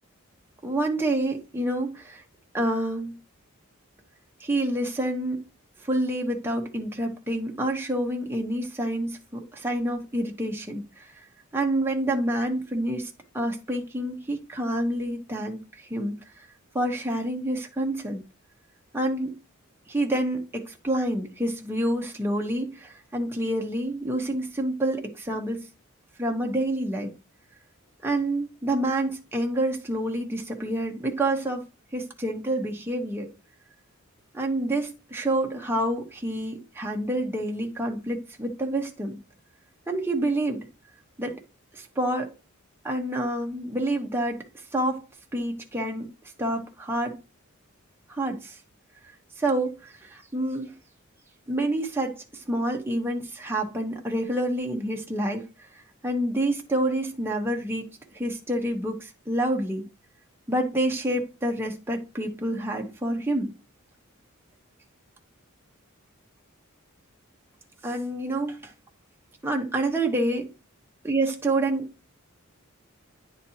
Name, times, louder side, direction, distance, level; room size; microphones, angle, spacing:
voice 1, 0.6-2.2 2.5-3.2 4.4-5.4 5.8-11.1 11.5-16.2 16.7-18.2 18.9-19.4 19.9-25.6 26.2-27.1 28.0-31.6 31.9-33.3 34.3-39.2 39.9-40.7 41.2-41.4 41.7-42.3 42.8-44.4 44.7-45.0 45.3-46.1 46.4-47.2 48.1-48.6 49.4-50.7 51.5-55.5 56.0-59.9 60.5-63.5 67.8-68.7 69.4-70.4 71.0-71.8, right 1 dB, 10° right, 1.0 m, -28 dB
9.9 x 4.3 x 2.8 m
head